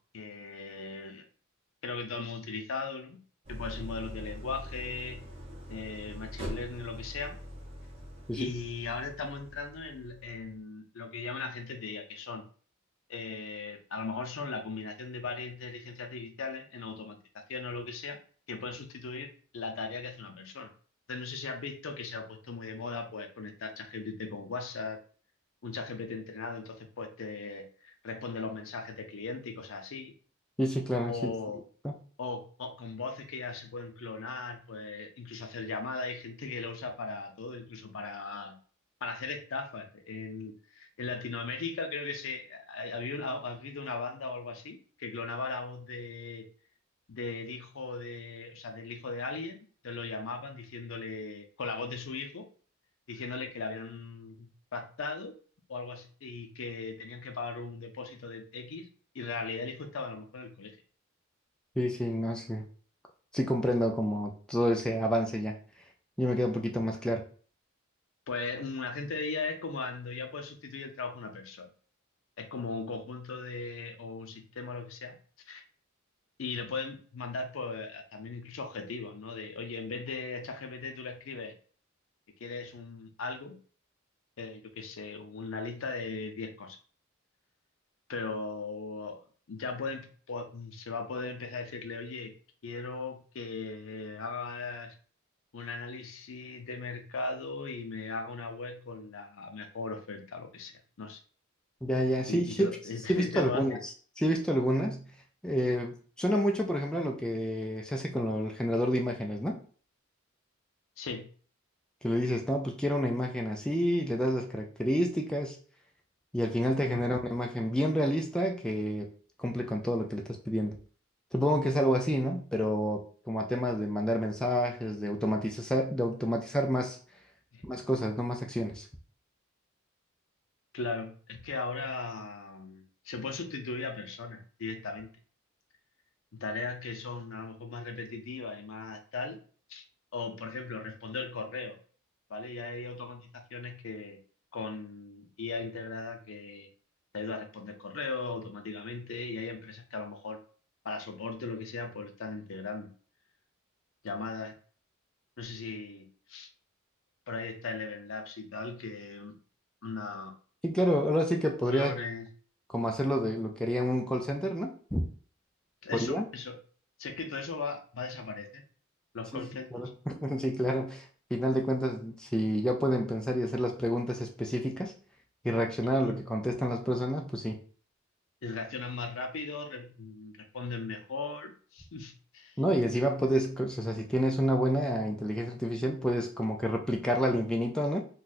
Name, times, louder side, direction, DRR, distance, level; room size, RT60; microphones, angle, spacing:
voice 1, 0.1-1.2 1.8-3.2 3.5-5.3 5.7-7.4 8.4-12.4 13.1-18.2 18.5-19.3 19.5-20.7 21.1-25.0 25.6-30.1 31.1-31.6 32.2-38.6 39.0-46.5 47.1-52.5 53.1-55.3 55.7-58.9 59.1-60.7 68.3-71.7 72.4-75.2 75.5-75.6 76.4-81.5 82.4-83.6 84.4-86.8 88.1-89.2 89.5-92.3 92.6-95.0 95.5-101.2 102.3-103.8 111.0-111.3 116.9-117.2 127.5-127.6 130.7-135.1 136.3-139.4 139.7-139.8 140.1-141.8 142.3-144.2 144.5-146.7 147.1-150.4 150.8-152.9 154.0-154.5 155.4-156.5 157.3-159.4 159.8-160.3 161.7-162.3 165.8-166.6 167.0-168.6 169.1-169.9 175.8-176.1 178.4-182.6, left 4 dB, 70° left, 6 dB, 0.5 m, -38 dB
Idling, 3.4-10.5, equal, 30° right, 0.7 m, -43 dB
voice 2, 30.6-31.1 31.8-32.0 61.8-62.6 63.3-65.5 66.2-67.2 101.8-102.7 103.1-103.9 104.2-105.0 105.4-109.6 112.0-115.6 116.3-119.1 119.4-120.7 121.3-127.0 127.6-128.8 160.6-161.9 162.7-165.1 165.9-166.3 169.3-169.5 169.7-171.1 171.3-174.9 175.4-177.6 182.6-188.0, equal, 5° left, 1 dB, 0.3 m, -29 dB
3.9 x 2.3 x 2.4 m, 0.42 s
head